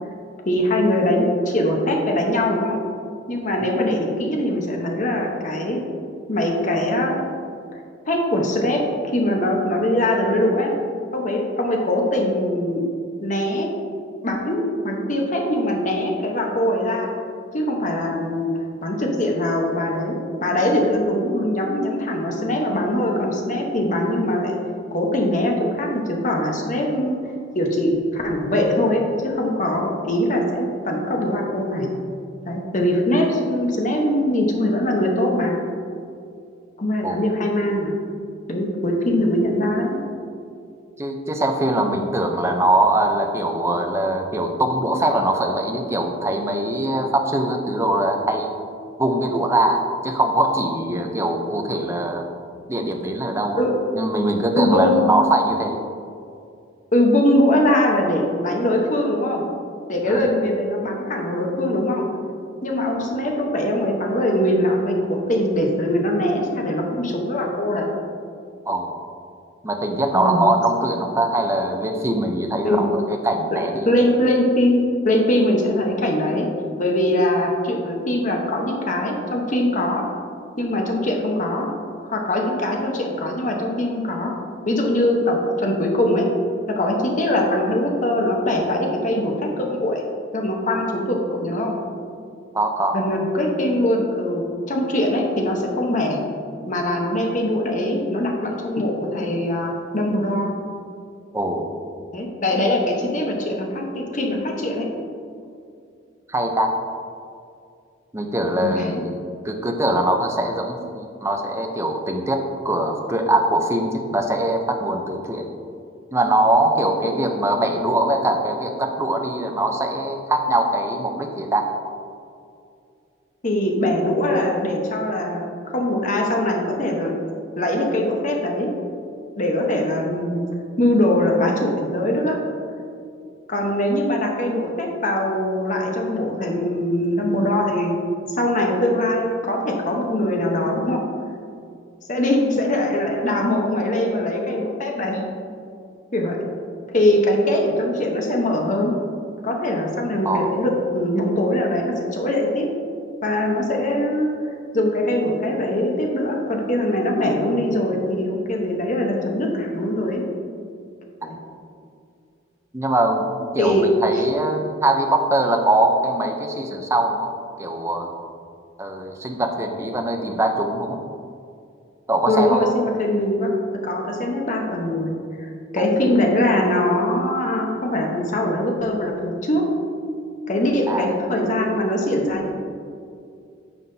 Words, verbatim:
thì hai người đấy chỉ được phép phải đánh nhau. Nhưng mà nếu mà để ý kỹ thì mình sẽ thấy là cái mấy cái phép của Snape khi mà nó nó đi ra từ Riddle ấy, ông ấy ông ấy cố tình né bắn bắn tiêu phép nhưng mà né cái vào cô ấy ra, chứ không phải là bắn trực diện vào bà đấy. Bà đấy thì đúng nhắm nhắm thẳng vào Snape và bắn thôi, còn Snape thì bắn nhưng mà lại cố tình né ở chỗ khác, thì chứng tỏ là Snape kiểu chỉ phản vệ thôi ấy, chứ không có ý là sẽ tấn công vào cô này. Đấy, bởi vì Snape Snape nhìn chung thì vẫn là người tốt mà, không ai làm việc hai man mà. Đến cuối phim thì mới nhận ra đấy. Chứ, chứ xem phim là mình tưởng là nó là kiểu là kiểu tung đũa phép là nó phải vậy, như kiểu thấy mấy pháp sư từ đầu là hay vùng cái đũa ra, chứ không có chỉ kiểu cụ thể là địa điểm đến là ở đâu. Ừ. Nhưng mình mình cứ tưởng là nó phải như thế. Ừ, bung đũa ra là để đánh đối phương đúng không? Để cái lời nguyền đấy nó bắn thẳng vào đối phương đúng không? Nhưng mà ông Snape lúc đấy ông ấy bắn lời nguyền là mình cố tình để lời nguyền nó né ra để nó không súng vào cô đấy. Ồ. Mà tình tiết đó là có trong truyện không ta, hay là lên phim mình chỉ thấy trong cái cảnh này? Lên lên phim lên phim mình sẽ thấy cảnh đấy, bởi vì là chuyện ở phim là có những cái trong phim có nhưng mà trong truyện không có, hoặc có những cái trong truyện có nhưng mà trong phim không có. Ví dụ như tập phần cuối cùng ấy, nó có cái chi tiết là thằng Harry Potter nó bẻ gãy cái cây một cách cỡ cuội, rồi nó quăng xuống vực, cậu nhớ không? Có có. Là cái phim luôn. Ừ, trong truyện ấy thì nó sẽ không bẻ, mà là nó đem cây đũa đấy nó đặt vào trong mộ của thầy uh, Dumbledore. Ồ. Đấy, đấy, đấy là cái chi tiết mà chuyện nó phát, cái phim nó phát chuyện đấy. Hay ta. Mình tưởng là cứ cứ tưởng là nó sẽ giống, nó sẽ kiểu tình tiết của truyện à, của phim chứ nó sẽ bắt nguồn từ truyện. Nhưng mà nó kiểu cái việc mà bẻ đũa với cả cái việc cắt đũa đi là nó sẽ khác nhau cái mục đích gì ta? Thì bẻ đũa là để cho là không một ai sau này có thể là lấy được cái đũa phép đấy để có thể là mưu đồ là bá chủ thế giới nữa. Còn nếu như mà đặt cây đũa phép vào lại trong bộ thầy Dumbledore thì sau này tương lai có thể có một người nào đó đúng không, sẽ đi sẽ lại lại đào một máy lên và lấy cây đũa phép này kiểu vậy, thì cái kết trong chuyện nó sẽ mở hơn, có thể là sau này một cái thế lực bóng tối nào đấy nó sẽ trỗi dậy tiếp và nó sẽ dùng cái cây đũa phép đấy tiếp nữa. Còn khi thằng này nó bẻ không đi rồi thì ông kia gì đấy là nó chấm dứt hẳn luôn rồi ấy. Nhưng mà kiểu thì... mình thấy Harry Potter là có cái mấy cái season sau kiểu uh, sinh vật huyền bí và nơi tìm ra chúng đúng không? Cậu có ừ, xem không? Sinh vật huyền bí vâng, có có xem hết ba phần rồi. Cái phim đấy là nó không phải là phần sau của Harry Potter mà là phần trước. Cái địa cái thời gian mà nó diễn ra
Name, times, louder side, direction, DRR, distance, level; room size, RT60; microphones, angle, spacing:
voice 1, 0.4-2.8 3.3-5.8 6.3-7.1 8.1-8.8 9.1-10.7 11.1-12.8 13.2-13.7 14.2-17.1 17.5-18.5 18.8-24.5 24.9-27.2 27.5-31.9 32.5-35.5 36.8-37.9 38.5-40.0 53.5-53.7 54.5-55.1 56.9-59.4 59.9-62.1 62.6-68.0 70.1-70.4 72.6-72.9 73.5-76.5 76.8-80.0 80.6-81.7 82.0-84.3 84.7-86.3 86.7-90.0 90.3-91.8 92.9-96.2 96.7-100.5 102.1-104.9 108.6-109.0 117.0-117.1 123.4-127.1 127.6-128.7 129.4-130.5 130.8-132.4 133.5-137.9 138.4-141.0 142.1-145.2 146.1-146.4 146.9-148.9 149.4-152.7 153.2-154.3 154.7-160.2 161.2-161.3 163.6-163.9 172.3-173.5 173.8-175.1 175.4-179.6 180.5-182.5, left 1 dB, 45° left, 0 dB, 1.0 m, -22 dB
voice 2, 41.0-48.5 49.0-52.3 52.7-53.6 53.9-55.8 60.1-60.3 68.7-68.9 69.6-73.9 92.5-93.0 101.3-101.7 106.3-106.7 108.1-115.5 116.1-121.7 142.4-142.6 150.2-150.6 162.7-167.3 167.6-168.1 168.8-171.0 172.1-172.6 175.8-175.9 180.9-181.1, right 1 dB, 15° right, 3 dB, 0.6 m, -22 dB
9.4 x 5.8 x 2.7 m, 2.4 s
head